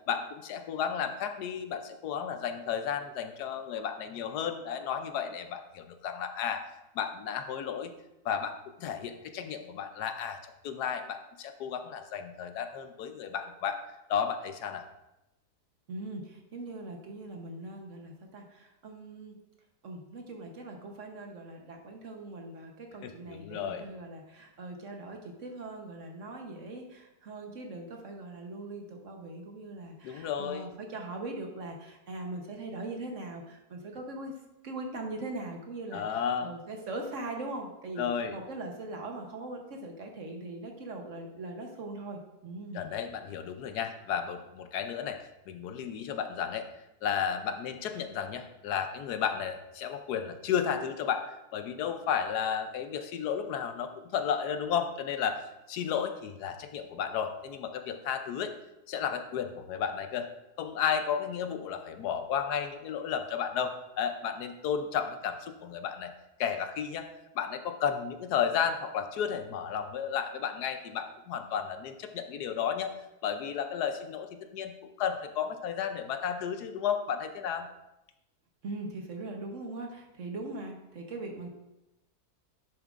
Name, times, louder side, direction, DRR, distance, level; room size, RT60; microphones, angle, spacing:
voice 1, 0.1-6.6 6.9-7.9 8.2-10.4 10.6-13.8 14.1-14.8 23.0-23.8 30.0-30.7 35.9-36.5 38.0-38.4 42.7-46.7 47.0-58.5 58.9-60.3 60.6-66.1 66.4-67.1 67.3-73.0 73.2-77.7, left 7 dB, 75° left, 8 dB, 1.2 m, -33 dB
voice 2, 15.9-19.4 19.8-34.3 34.6-42.9 78.6-81.5, right 2 dB, 55° right, 2 dB, 1.2 m, -41 dB
10.0 x 7.0 x 2.5 m, 0.93 s
omnidirectional pair, 1.7 m